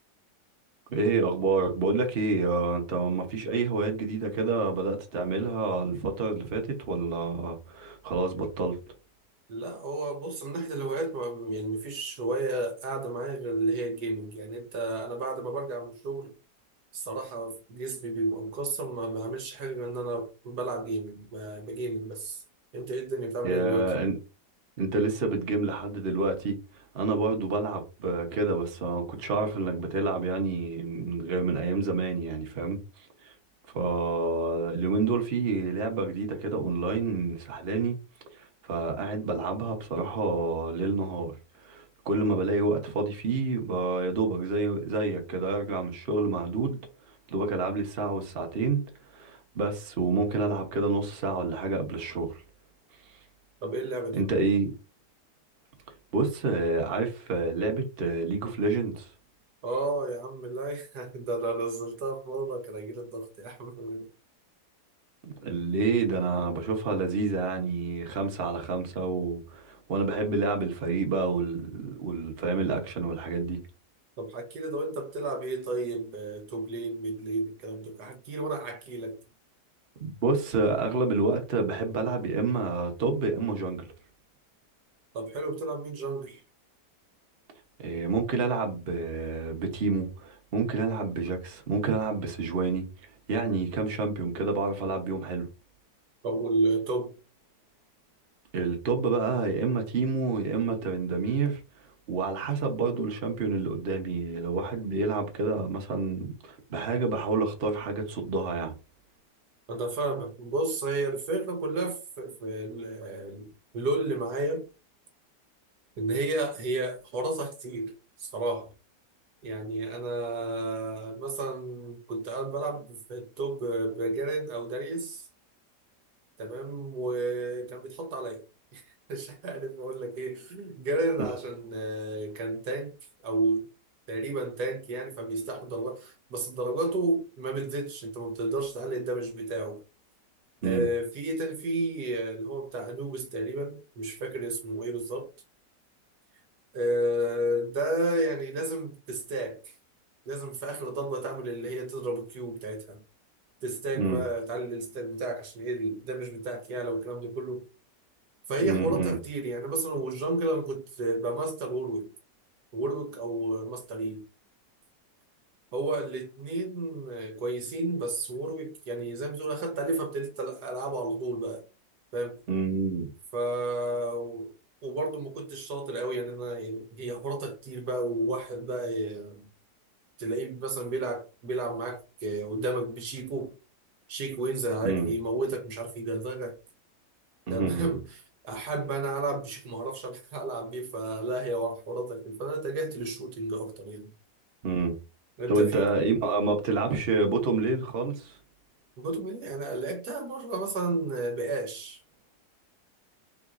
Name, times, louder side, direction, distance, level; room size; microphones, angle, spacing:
voice 1, 0.9-8.8 23.4-24.1 24.8-33.3 33.7-38.0 38.3-41.3 41.6-46.8 47.3-48.8 49.1-52.4 53.1-53.2 54.1-54.7 56.1-59.1 65.2-73.6 80.0-83.9 87.8-92.9 93.3-95.5 98.5-101.6 102.1-108.7 140.6-140.9 153.9-154.2 158.6-159.2 172.5-173.1 184.8-185.1 187.5-188.0 194.6-194.9 195.5-198.4, right 4 dB, 40° right, 1.0 m, -28 dB
voice 2, 9.5-16.3 16.9-22.4 22.7-23.9 53.6-54.2 59.6-64.1 74.2-79.2 85.1-86.4 96.2-97.1 109.7-114.7 116.0-117.9 118.2-118.7 119.4-125.3 126.4-128.4 128.7-128.8 129.1-132.9 133.2-133.7 134.1-139.8 140.6-145.3 146.7-149.6 150.3-153.0 153.6-157.7 158.5-162.1 162.7-164.2 165.7-171.6 172.1-172.4 173.3-174.5 174.8-179.5 180.2-183.6 184.1-186.6 187.5-188.0 188.4-194.1 195.4-195.8 199.0-202.0, right 2 dB, 70° right, 1.3 m, -32 dB
4.1 x 4.0 x 2.4 m
omnidirectional pair, 1.9 m